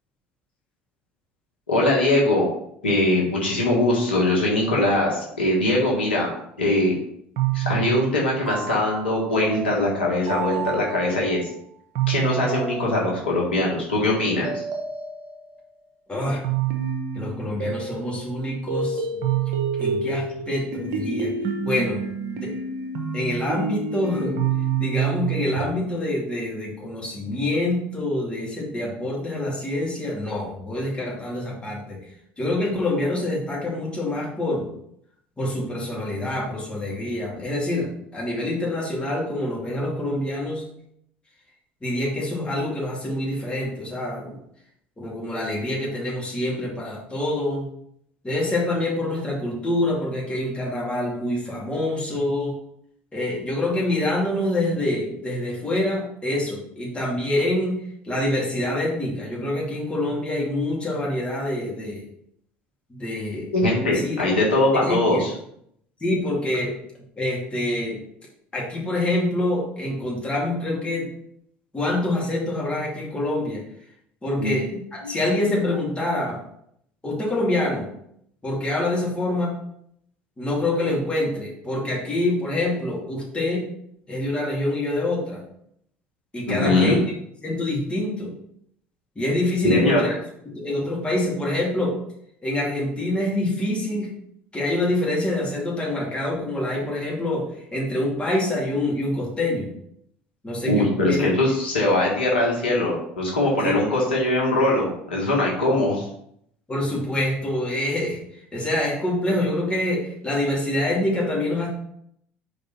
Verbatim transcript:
Hola Diego, Eh, muchísimo gusto, yo soy Nicolás. Eh, Diego, mira, eh, hay un tema que me está dando vueltas la cabeza, vueltas la cabeza y es, ¿qué nos hace únicos a los colombianos? ¿Tú qué opinas? Ah, que los colombianos somos únicos. ¿En qué aspectos diría? Bueno, de- en el ámbito, digamos que en el ámbito de, de- de conocimiento, de, ese, de aportes a la ciencia, no, voy descartando esa parte. Yo creo que el colombiano se destaca mucho más por, por su personalidad, por su alegría. Es decir, a nivel internacional, como nos ven a los colombianos, diría que eso es algo que nos hace muy diferentes. O sea, como, como la alegría que tenemos siempre para todo. Debe ser también por nuestra cultura, porque aquí hay un carnaval muy famoso. Eh, yo creo que mirándonos desde, desde fuera, eso. Y también la diversidad étnica. Yo creo que aquí en Colombia hay mucha variedad de, de, de, Gente, sí, hay de, de todo para etnias. todos. Sí, porque este, aquí, por ejemplo, encontramos, creo que, ¿cuántos acentos habrán aquí en Colombia? Porque si alguien se preguntara, ¿usted es colombiano? Porque habla de esa forma, no creo que lo encuentre. Porque aquí, por ejemplo, usted es de una región y yo de otra. Y cada quien Ujú. tiene un acento distinto. Y es Sí, difícil señor. encontrar eso en otros países. Por ejemplo, en Argentina es difícil que haya una diferencia de acento tan marcado como la hay, por ejemplo, entre un paisa y un, y un costeño. No sé qué Uy, pero es que opinas. eso se va de tierra al cielo. Eso es como poner un costeño y un rolo. Eso no hay cómo. Por supuesto, eh, o sea, es complejo. Yo creo que la diversidad étnica también nos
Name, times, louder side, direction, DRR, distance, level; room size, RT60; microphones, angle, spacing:
voice 1, 1.7-2.5 2.8-6.3 6.6-7.0 7.5-11.5 12.1-14.6 63.5-65.3 74.4-74.5 75.0-75.1 86.5-87.0 89.6-90.0 100.6-106.1, left 1 dB, 90° left, -2 dB, 1.7 m, -21 dB
sound 1, 7.4-11.3 12.0-13.4 14.4-15.6 16.4-18.4 18.7-25.6, right 7 dB, 65° right, 1.1 m, -28 dB
voice 2, 16.1-16.4 17.1-19.3 19.8-21.3 21.6-22.0 22.3-22.5 23.1-24.3 24.8-32.0 32.4-34.7 35.4-40.7 41.8-44.4 45.0-47.7 48.2-52.6 53.1-62.0 62.9-63.5 63.9-64.2 64.7-65.2 66.0-66.7 67.2-68.0 68.5-71.1 71.7-73.6 74.2-76.4 77.0-77.9 78.4-79.5 80.4-83.7 84.1-85.4 86.3-87.0 87.4-88.3 89.2-90.2 90.5-91.9 92.4-94.1 94.5-99.7 100.4-101.3 103.6-103.8 106.7-111.7, left 1 dB, 20° left, -3 dB, 2.6 m, -26 dB
4.9 x 4.1 x 5.5 m, 0.71 s
hypercardioid pair, 70°, 6 cm